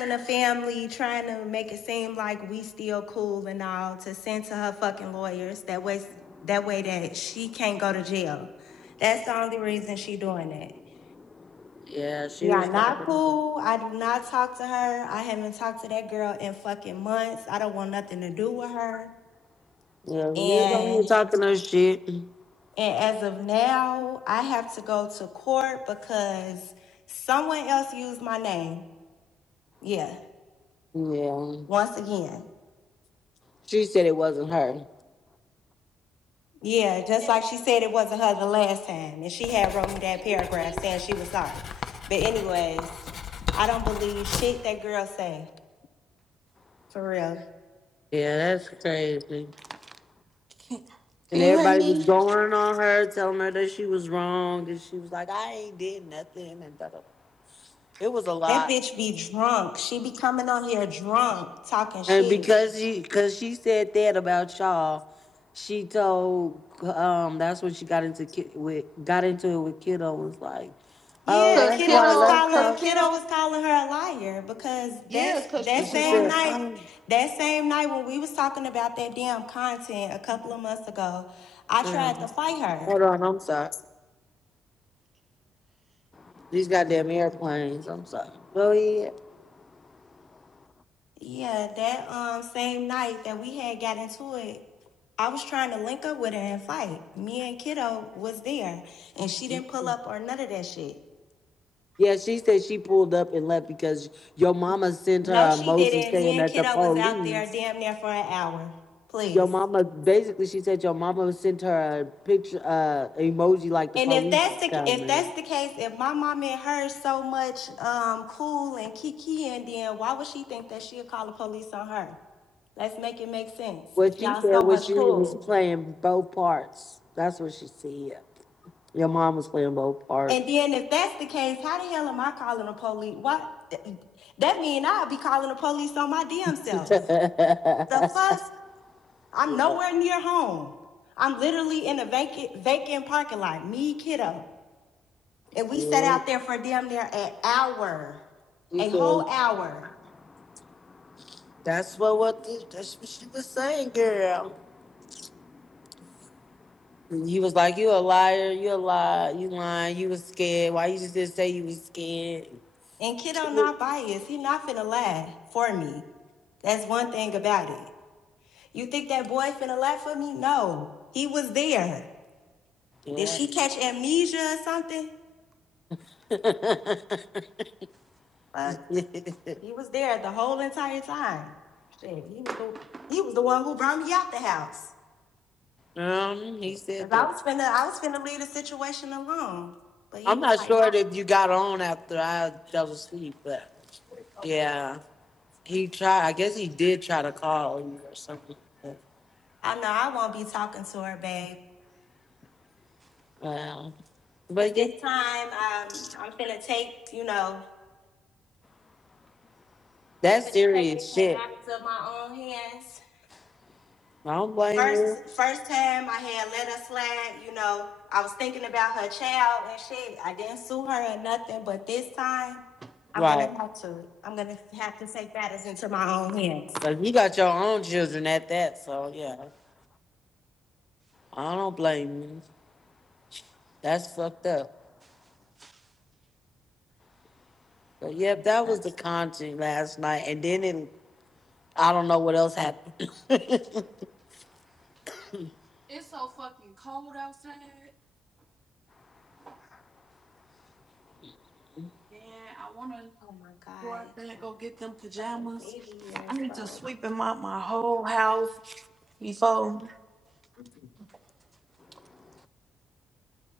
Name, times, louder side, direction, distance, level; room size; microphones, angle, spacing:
voice 1, 0.0-6.0 6.4-8.5 9.0-10.7 12.4-19.1 20.3-21.1 22.8-26.6 27.1-28.8 29.8-30.2 31.7-32.5 36.6-42.9 43.5-45.5 46.9-47.4 58.5-61.5 61.7-62.5 71.3-83.0 91.2-94.6 95.2-100.9 105.2-108.7 109.1-109.5 114.0-122.2 122.8-123.8 124.2-125.4 130.3-136.9 137.9-138.4 139.3-140.7 141.2-144.4 145.5-148.2 148.8-149.9 163.0-166.0 166.6-167.9 168.6-170.9 171.1-172.1 173.2-175.1 178.5-178.8 179.6-181.5 182.0-182.7 183.1-184.7 186.7-189.7 190.1-190.9 199.6-201.6 204.6-207.6 210.7-212.8 214.8-215.0 215.4-222.6 223.1-226.6 238.6-238.8 253.2-254.1 255.2-256.8 260.6-260.7, left 11 dB, 85° left, 0.7 m, -28 dB
voice 2, 10.9-11.5 11.9-12.9 20.1-22.3 30.9-31.7 33.7-34.8 48.1-49.5 51.3-57.0 58.0-58.7 62.1-65.0 65.6-70.7 71.3-72.8 75.8-76.8 80.3-80.4 81.8-82.1 82.9-83.7 86.5-89.1 99.2-99.9 102.0-104.1 104.4-107.4 109.3-114.4 114.7-115.2 124.0-126.7 127.2-128.2 128.9-130.3 136.7-138.1 139.5-139.8 145.7-146.2 148.7-149.2 150.4-150.5 151.2-154.5 155.1-155.3 156.0-156.1 157.1-162.6 163.5-163.7 173.1-173.4 176.3-177.5 178.7-179.6 186.0-187.3 190.3-193.7 194.1-195.0 195.7-198.4 198.8-199.0 203.4-203.9 204.5-204.9 205.9-206.0 210.2-211.4 214.2-215.2 223.2-223.5 226.8-229.4 231.3-232.4 233.3-233.4 233.8-234.7 238.0-240.9 241.8-242.7 243.0-243.8 245.1-245.5 251.2-251.3 251.8-251.9, left 4 dB, 30° left, 0.4 m, -25 dB
Writing, 39.4-44.6, left 7 dB, 60° left, 1.0 m, -34 dB
voice 3, 40.3-40.8 49.7-49.8 50.7-50.8 51.3-52.1 71.6-73.2 75.1-76.4 182.5-183.1 245.9-247.7 249.5-249.6 252.1-253.1 253.8-255.6 256.1-258.8 259.2-259.8, right 3 dB, 25° right, 0.5 m, -29 dB
29.5 x 10.5 x 2.9 m
cardioid pair, 90°, 0 cm